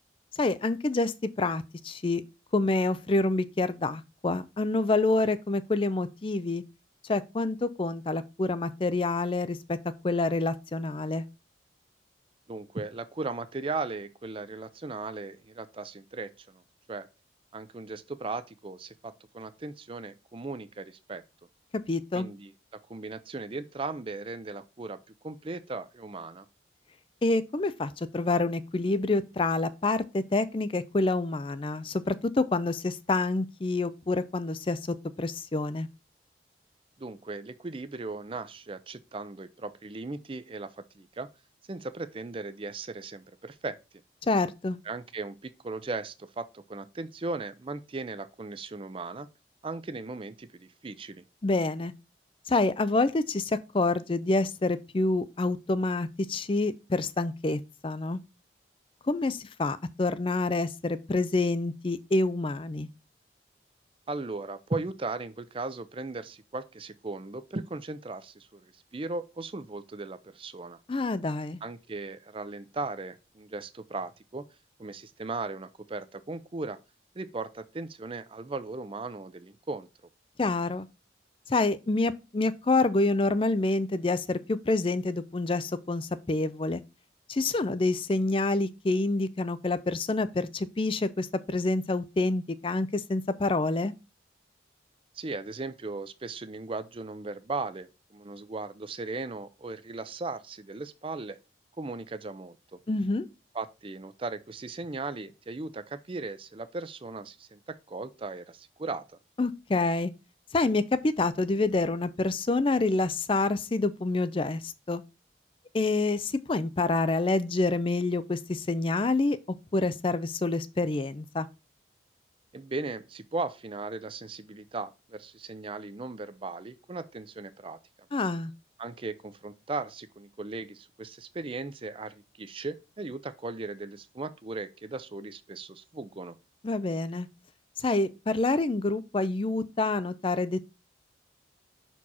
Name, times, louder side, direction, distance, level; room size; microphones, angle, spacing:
voice 1, 0.3-2.2 2.5-6.6 7.1-9.8 10.0-11.3 21.9-22.3 27.2-35.9 44.2-44.8 51.4-51.9 52.5-58.2 59.1-62.9 70.9-71.6 80.4-80.9 81.5-86.8 87.3-93.9 102.9-103.3 109.4-110.1 110.5-115.0 115.7-119.4 119.7-121.5 128.1-128.5 136.6-137.3 137.8-140.6, left 2 dB, 30° left, 0.4 m, -27 dB
voice 2, 12.5-16.6 16.9-17.1 17.5-21.2 22.1-25.0 25.2-26.5 37.0-41.3 41.7-43.8 44.8-49.3 49.6-51.2 64.1-70.8 71.6-74.5 74.8-76.8 77.1-79.9 95.1-101.4 101.8-102.8 103.5-109.0 122.5-127.8 128.8-136.4, right 3 dB, 30° right, 0.5 m, -37 dB
6.1 x 4.5 x 4.1 m
head